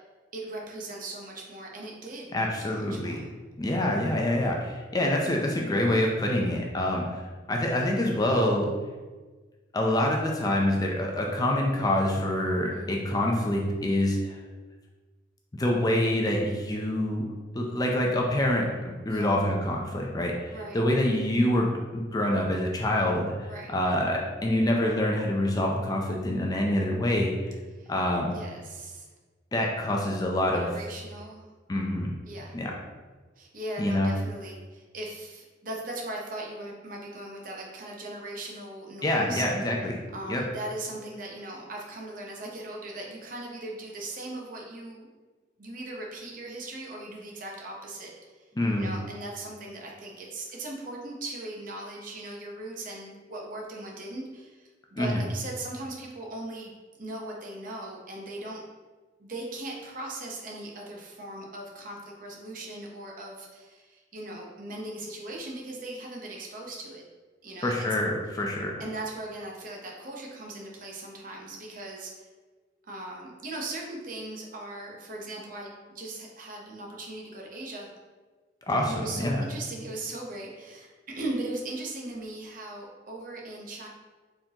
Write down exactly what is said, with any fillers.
it represents so much more, and it did so much Absolutely. more. Yeah, yeah, yeah, yeah. Yeah, that's a that's a great way of putting it. Um, I think I think as well, a lot of the times there a, a common cause for a Mhm. conflict is the way that you l- like like a parent Yeah, resolving a conflict, right? The right, way that you were g- grown up as a child, right. uh, and you never learn how to resolve a conflict in, in any other way, um, Yes. that causes a lot of Generational. mhm, Yeah. yeah, Yeah, you no, know, definitely. If that's that's where I thought you were might be going with that, like, kinda generational yeah, yeah, norms. exactly. Yep. Um, that is something that, you know, I've come to learn as I get older that you kind of either do the same of what you you either repeat your history or you do the exact opposite, you Mm, know, and that's something that I think it's it's important to acknowledge, you know, your roots and what worked and what didn't. But like mhm. you said, sometimes people only know what they know and they don't they can't process any other form of conflict resolution or of, you know, mending a situation because they haven't been exposed to it, you know, For and it's sure, for sure. and that's where again I feel like that culture comes into play sometimes because um, you know, certain things are, for example, I just h- had an opportunity to go to Asia and it was Awesome, so yeah. interesting. It was so great. But it was interesting to me how over in China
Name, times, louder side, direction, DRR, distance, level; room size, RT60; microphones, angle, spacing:
voice 1, 0.3-2.3 2.6-3.3 12.7-12.9 19.1-19.4 20.5-20.8 23.5-23.7 27.7-27.9 28.3-29.1 30.5-31.4 32.3-32.6 33.4-39.4 40.1-45.1 45.6-48.5 48.8-58.6 59.2-67.0 67.4-67.8 68.8-72.3 72.8-77.9 78.8-83.9, right 2 dB, 45° right, -1 dB, 0.8 m, -39 dB
voice 2, 2.3-3.2 3.6-7.2 7.5-8.7 9.7-14.4 15.5-17.2 17.5-27.3 27.9-28.3 29.5-30.7 31.7-32.1 32.5-32.7 33.8-34.1 39.0-40.4 48.6-48.9 55.0-55.2 67.6-68.8 78.7-79.4, left 1 dB, 20° left, 0 dB, 0.5 m, -26 dB
4.5 x 3.8 x 2.8 m, 1.3 s
head